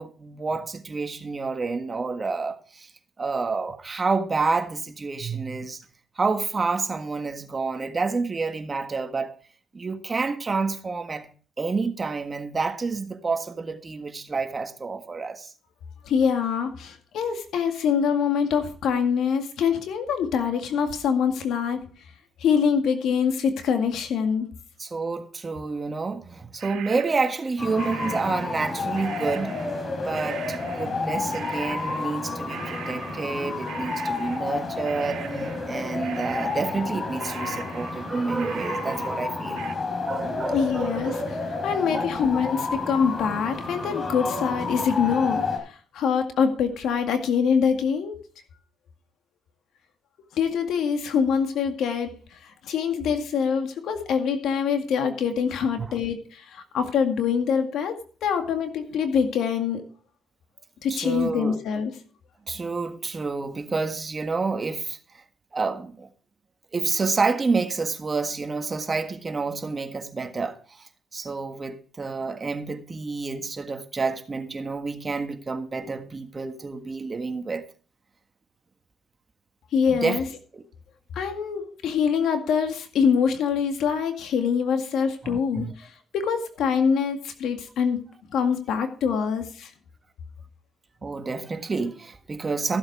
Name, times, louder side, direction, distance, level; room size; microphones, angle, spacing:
voice 1, 0.0-2.9 3.2-5.8 6.2-9.3 9.7-11.3 11.6-15.5 24.8-29.6 30.0-39.6 40.1-41.2 41.9-42.5 43.1-43.3 55.8-56.0 60.9-61.6 62.5-65.0 65.5-66.1 66.7-77.7 79.9-80.2 80.5-80.6 85.2-85.7 91.0-92.8, right 4 dB, 30° right, 1.6 m, -29 dB
voice 2, 16.0-21.8 22.4-24.5 40.5-48.2 50.3-59.8 60.8-61.9 79.7-80.2 81.1-88.0 88.3-89.7, left 6 dB, 75° left, 2.1 m, -24 dB
sound 1, 26.6-33.4 33.7-35.8 36.0-36.9 37.2-39.7, right 10 dB, 85° right, 2.4 m, -41 dB
sound 2, 27.6-45.6, left 3 dB, 40° left, 4.8 m, -30 dB
15.0 x 7.8 x 4.8 m
cardioid pair, 90°, 0 cm